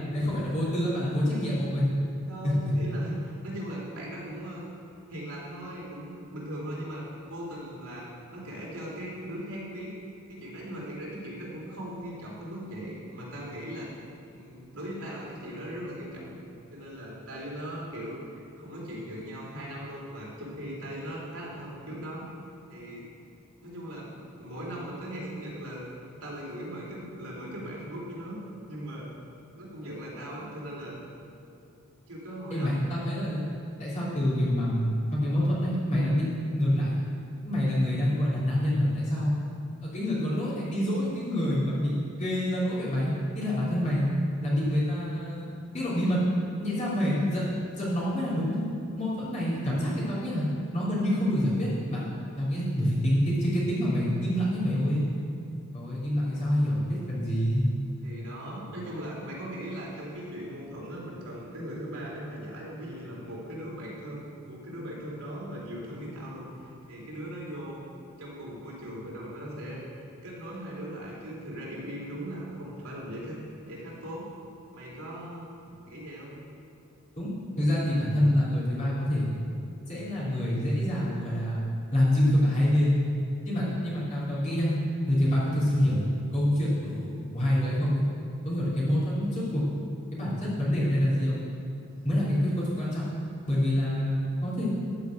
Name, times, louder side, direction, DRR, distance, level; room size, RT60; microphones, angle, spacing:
voice 1, 0.1-1.9 2.4-2.5 32.5-33.4 33.8-36.3 36.5-37.0 37.4-39.4 39.8-44.1 44.4-45.5 45.7-46.2 46.6-47.4 47.7-48.6 49.0-52.0 52.4-55.0 55.7-57.7 77.2-77.3 77.6-79.3 79.9-81.6 81.9-83.0 83.4-84.7 85.1-86.0 86.3-88.0 88.4-89.6 90.1-91.4 92.0-93.0 93.5-94.7, equal, 30° left, -9 dB, 3.0 m, -26 dB
voice 2, 2.3-4.7 5.1-7.0 7.3-9.9 10.3-14.0 14.3-16.4 16.7-22.2 22.7-23.0 23.6-25.8 26.2-28.4 28.7-29.1 29.5-31.0 32.1-32.8 33.8-33.9 44.6-44.9 58.0-67.8 68.2-73.4 73.6-74.3 74.7-75.5 75.9-76.3 83.4-84.0, equal, 80° right, -5 dB, 3.3 m, -39 dB
12.5 x 5.2 x 8.3 m, 2.5 s
head